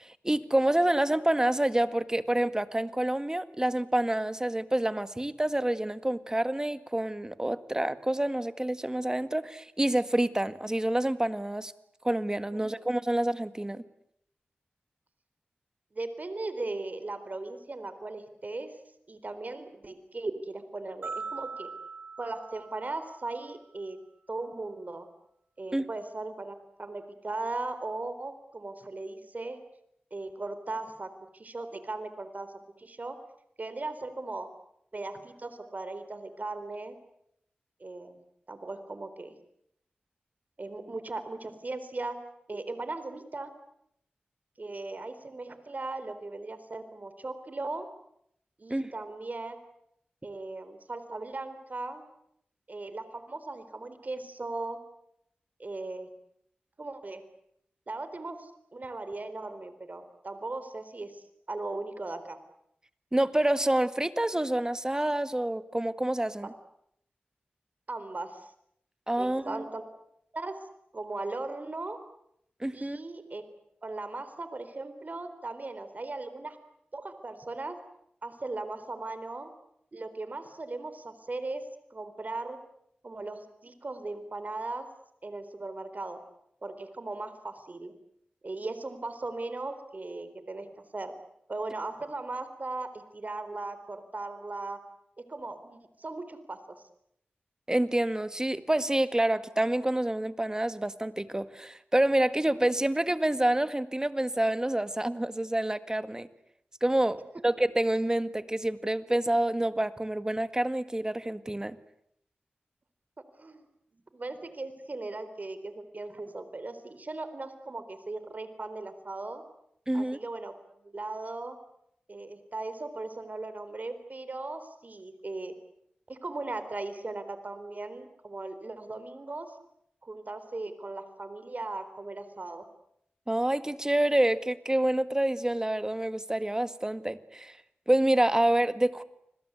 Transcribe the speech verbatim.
¿Y cómo se hacen las empanadas allá? Porque, por ejemplo, acá en Colombia, las empanadas se hacen, pues la masita se rellenan con carne y con otra cosa, no sé qué le echan más adentro, y se fritan. Así son las empanadas colombianas, no sé cómo son las argentinas. Depende de la provincia en la cual estés y también de qué quieras ponerle. Es como que con las empanadas hay eh, todo un mundo. Eh, puede ser empanada con carne picada o, como se le dice, eh, cortadas a cuchillo, de carne cortadas a cuchillo, que vendrían a ser como pedacitos o cuadraditos de carne. Eh, tampoco es como que es mu- mucha, mucha ciencia. Eh, empanadas de humita, que ahí se mezcla lo que vendría a ser como choclo y Mm, también eh, salsa blanca, eh, las famosas de jamón y queso, eh, como que la verdad tenemos una variedad enorme, pero tampoco sé si es algo único de acá. no, pero ¿son fritas o son asadas o cómo, cómo se hacen? Va- Ambas Ah, están tanto fritas como al horno ujú. y eh, con la masa, por ejemplo, también, o sea, hay algunas pocas personas hacen la masa a mano. Lo que más solemos hacer es comprar como los discos de empanadas en el supermercado, porque es como más fácil. Eh, y es un paso menos que, que tenés que hacer. Pero bueno, hacer la masa, estirarla, cortarla, es como, son muchos pasos. Entiendo, sí, pues sí, claro, aquí también cuando hacemos empanadas bastantico. Pero mira que yo pues, siempre que pensaba en Argentina pensaba en los asados, o sea, en la carne. Es como lo que tengo en mente, que siempre he pensado, no, para comer buena carne hay que ir a Argentina. Parece que es general que, que se piense eso, pero sí, yo no, no es como que soy re fan del asado, así Ujú. que bueno, por un lado eh, está eso, por eso no lo nombré, pero sí, eh, es como una tradición acá también, como los domingos, juntarse con la familia a comer asado. Ay, qué chévere, qué, qué buena tradición, la verdad me gustaría bastante. Pues mira, a ver, de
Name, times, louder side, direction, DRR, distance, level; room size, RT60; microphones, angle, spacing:
voice 1, 0.0-11.7 12.0-13.8 25.7-25.8 48.7-48.9 63.1-66.5 69.1-69.7 72.6-73.0 97.7-106.3 106.8-111.8 119.9-120.2 133.3-137.6 137.9-139.0, right 1 dB, 20° right, 12 dB, 1.8 m, -27 dB
voice 2, 15.9-18.7 19.1-21.7 22.2-24.0 24.3-25.1 25.6-29.6 30.1-32.5 32.8-33.2 33.6-34.5 34.9-36.9 37.8-38.2 38.5-39.4 40.6-42.2 42.5-43.5 44.6-47.9 48.6-49.6 50.2-52.0 52.7-54.8 55.6-56.1 56.8-57.2 57.9-62.4 66.4-66.5 67.9-68.5 69.2-69.8 70.3-70.6 70.9-72.0 72.7-73.4 73.8-76.6 76.9-77.8 78.2-79.5 79.9-81.6 81.9-82.6 83.0-84.9 85.2-86.2 86.6-87.9 88.4-90.7 90.9-91.1 91.5-94.8 95.3-96.6 113.3-113.7 114.1-119.4 119.9-121.6 122.1-125.5 126.1-129.6 130.0-132.6, right 2 dB, 50° right, 11 dB, 4.0 m, -38 dB
sound 1, 21.0-23.4, right 4 dB, 70° right, 2.9 m, -41 dB
30.0 x 21.5 x 8.2 m, 0.74 s
cardioid pair, 50°, 4 cm